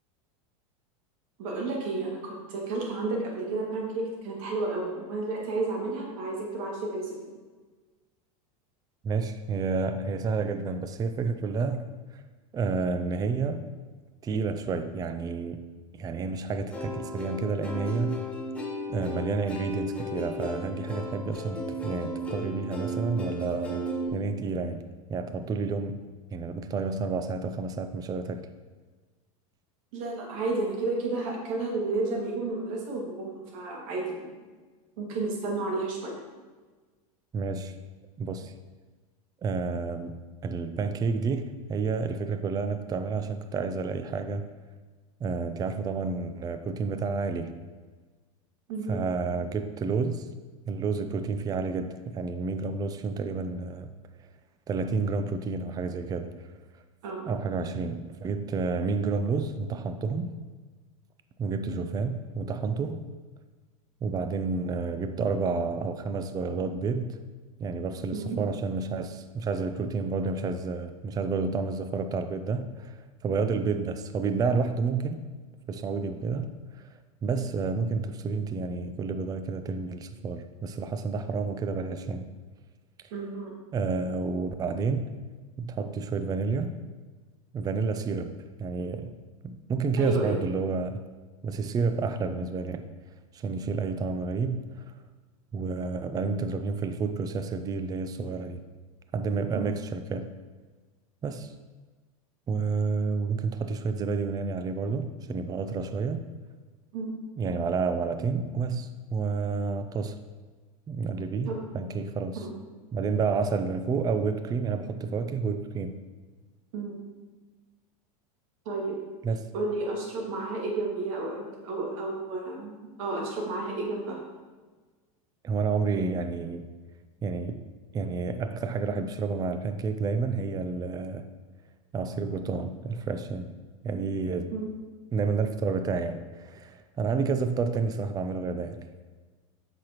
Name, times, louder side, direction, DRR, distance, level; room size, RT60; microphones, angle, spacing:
voice 1, 1.4-7.2 29.9-34.3 35.0-36.1 48.7-49.0 57.0-57.3 68.1-68.4 83.1-83.5 90.0-90.4 99.5-99.7 106.9-107.2 111.5-111.6 112.3-112.5 116.7-117.0 118.7-119.0 119.5-124.3 134.5-134.7, right 3 dB, 70° right, -1 dB, 2.1 m, -32 dB
voice 2, 9.0-11.9 12.1-12.2 12.5-13.6 14.2-15.6 15.9-18.2 18.9-23.8 24.1-26.0 26.3-28.4 37.3-37.7 38.2-38.5 39.4-44.5 45.2-47.5 48.9-50.3 50.7-53.9 54.7-56.3 57.3-60.3 61.4-63.0 64.0-67.2 67.6-75.2 75.7-76.9 77.2-82.3 83.7-85.1 85.6-86.7 87.5-89.1 89.4-91.0 91.4-92.8 93.3-94.9 95.5-98.6 99.1-100.3 101.2-101.5 102.5-106.3 107.4-110.2 110.9-112.4 112.9-116.0 119.2-119.5 125.4-126.7 127.2-127.6 127.9-131.2 131.9-133.5 133.8-134.5 135.1-138.8, right 4 dB, 20° right, 9 dB, 0.4 m, -30 dB
Plucked string instrument, 16.7-24.1, equal, 5° left, 1.4 m, -35 dB
8.4 x 6.0 x 3.0 m, 1.4 s
supercardioid pair, 110°, 18 cm